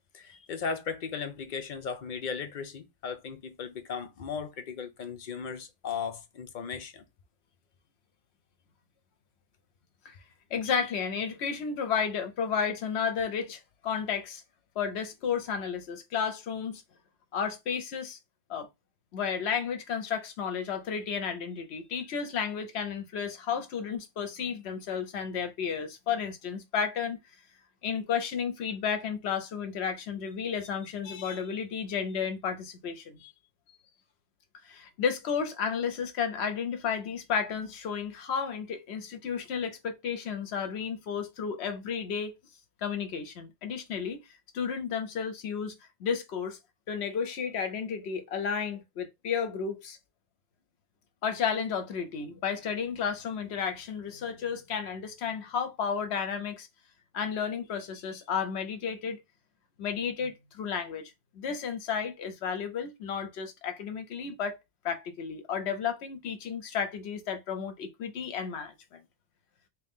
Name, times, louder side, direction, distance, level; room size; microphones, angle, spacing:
voice 1, 0.1-7.0, left 6 dB, 50° left, 0.7 m, -36 dB
voice 2, 10.5-14.4 14.8-16.8 17.3-18.2 18.5-18.7 19.1-27.2 27.8-33.3 34.6-42.3 42.8-44.2 44.5-46.6 46.9-50.0 51.2-56.7 57.1-59.2 59.8-64.6 64.8-69.0, left 6 dB, 75° left, 1.0 m, -32 dB
3.1 x 2.9 x 3.5 m
omnidirectional pair, 1.1 m